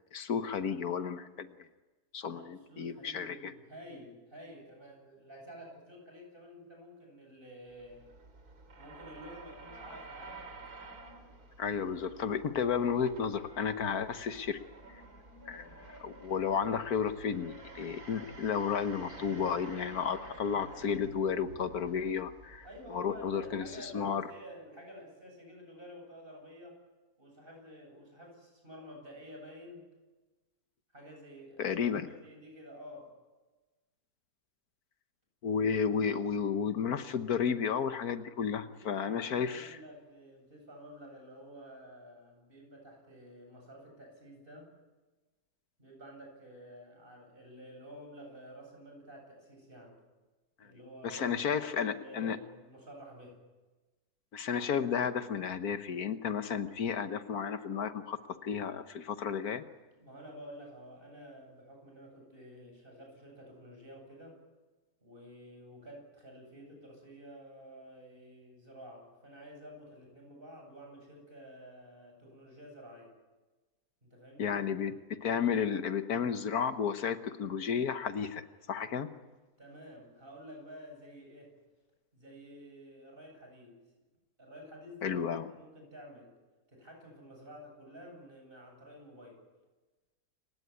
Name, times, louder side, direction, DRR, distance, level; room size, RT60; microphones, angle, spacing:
voice 1, 0.1-1.5 2.1-3.5 11.6-14.6 14.9-15.0 15.4-22.6 22.9-24.2 31.6-32.1 35.4-39.8 51.0-52.4 54.3-59.6 74.4-74.9 75.2-79.1 85.0-85.5, left 7 dB, 80° left, 10 dB, 1.6 m, -32 dB
voice 2, 2.3-8.1 8.8-10.5 22.6-26.8 27.2-29.9 30.9-31.8 32.2-33.1 35.9-36.3 38.6-44.7 45.8-49.9 50.6-53.4 60.0-64.4 65.0-73.1 74.0-74.6 79.6-81.5 82.1-83.8 84.4-85.2 85.5-86.3 86.7-89.4, equal, 35° right, 1 dB, 8.3 m, -51 dB
sound 1, 7.7-24.0, right 2 dB, 90° right, 3.2 m, -51 dB
29.0 x 16.5 x 9.6 m, 1.2 s
omnidirectional pair, 1.6 m